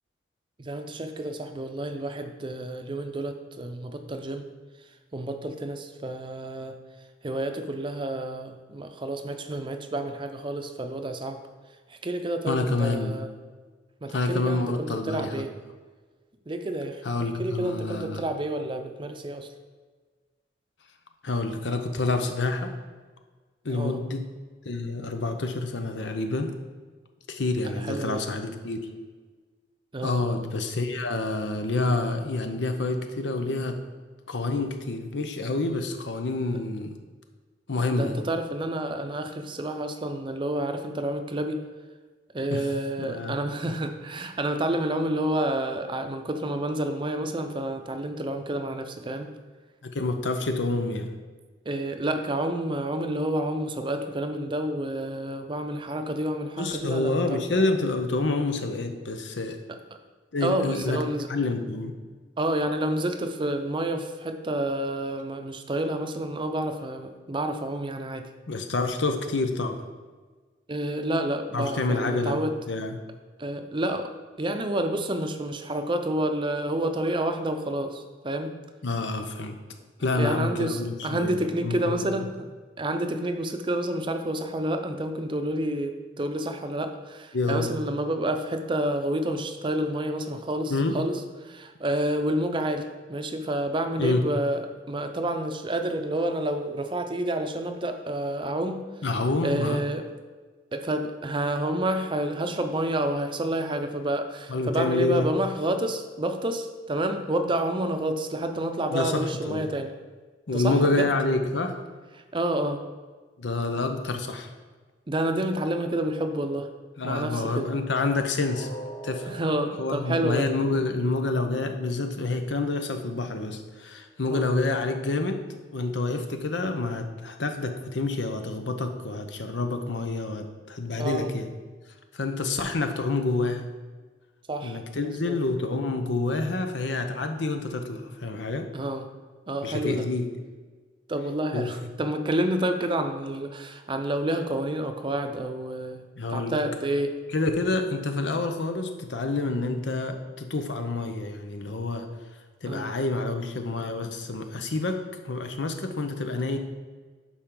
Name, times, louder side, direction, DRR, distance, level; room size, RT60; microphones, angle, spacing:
voice 1, 0.6-4.4 5.1-6.8 7.2-11.4 11.9-13.3 14.0-15.5 16.5-17.0 17.4-19.5 23.7-24.0 27.7-28.2 29.9-30.2 38.0-41.6 42.3-49.3 51.7-57.4 60.4-61.3 62.4-68.3 70.7-72.5 73.4-74.1 74.4-78.6 80.2-82.5 82.8-91.1 91.4-98.8 99.4-100.1 100.7-109.9 110.5-111.1 112.3-112.8 115.1-116.7 117.0-117.7 119.3-120.5 124.2-124.5 131.0-131.3 134.5-135.4 138.7-139.1 139.5-140.1 141.1-147.1 152.7-152.9, right 1 dB, 30° right, 7 dB, 0.5 m, -29 dB
voice 2, 12.5-13.1 14.1-15.5 17.0-18.2 21.2-22.7 23.6-24.3 24.6-26.6 27.3-28.9 30.0-33.8 34.3-37.0 37.7-38.2 42.5-42.7 43.0-43.4 49.8-51.1 56.5-59.6 60.3-61.0 61.3-62.0 68.5-69.8 71.5-72.4 72.7-73.0 78.8-79.6 80.0-82.3 87.3-87.7 90.7-91.1 94.0-94.3 99.0-99.8 104.5-105.3 108.9-109.6 110.5-111.8 113.4-114.5 117.0-118.7 119.0-119.3 119.8-125.5 125.7-131.5 132.1-133.7 134.6-138.7 139.6-140.3 141.5-141.7 146.2-146.6 147.3-152.1 152.6-156.6, left 2 dB, 90° left, 6 dB, 0.8 m, -28 dB
sound 1, 118.5-124.4 124.8-125.0 125.5-125.6, right 3 dB, 70° left, 1.4 m, -45 dB
11.5 x 4.4 x 3.8 m, 1.4 s
head